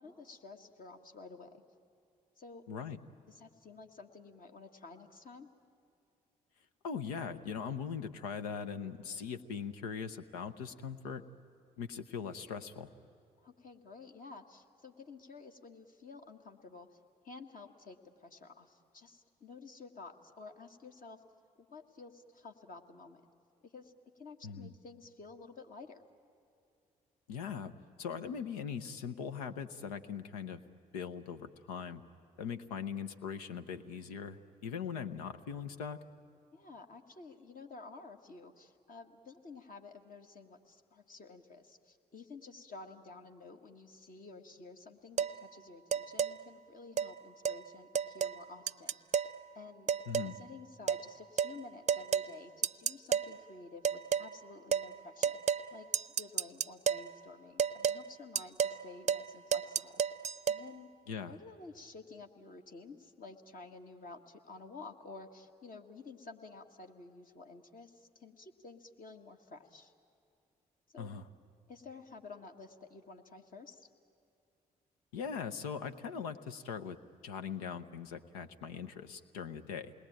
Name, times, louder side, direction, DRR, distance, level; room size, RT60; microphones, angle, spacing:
voice 1, 0.0-1.6 2.4-2.6 3.3-5.5 13.4-17.0 17.2-21.2 21.6-23.2 23.6-26.0 36.5-49.9 50.3-55.4 55.7-60.9 61.3-69.9 70.9-71.1 71.7-73.9, left 3 dB, 45° left, 4 dB, 1.9 m, -52 dB
voice 2, 2.7-3.0 6.8-11.2 11.8-12.9 24.4-24.7 27.3-27.7 28.0-30.6 30.9-32.0 32.4-36.0 50.1-50.4 61.1-61.3 71.0-71.3 75.1-77.0 77.2-79.9, left 6 dB, 80° left, 9 dB, 0.8 m, -40 dB
sound 1, 45.2-45.4 45.9-46.3 47.0-47.1 47.5-47.6 48.0-48.4 48.7-49.3 49.9-50.4 50.9-51.0 51.4-51.6 51.9-52.3 52.6-53.3 53.8-54.3 54.7-54.9 55.2-55.7 55.9-57.1 57.6-58.0 58.4-58.8 59.1-59.3 59.5-60.6, right 7 dB, 35° right, 0.6 m, -31 dB
28.0 x 20.5 x 8.9 m, 2.6 s
hypercardioid pair, 40°, 19 cm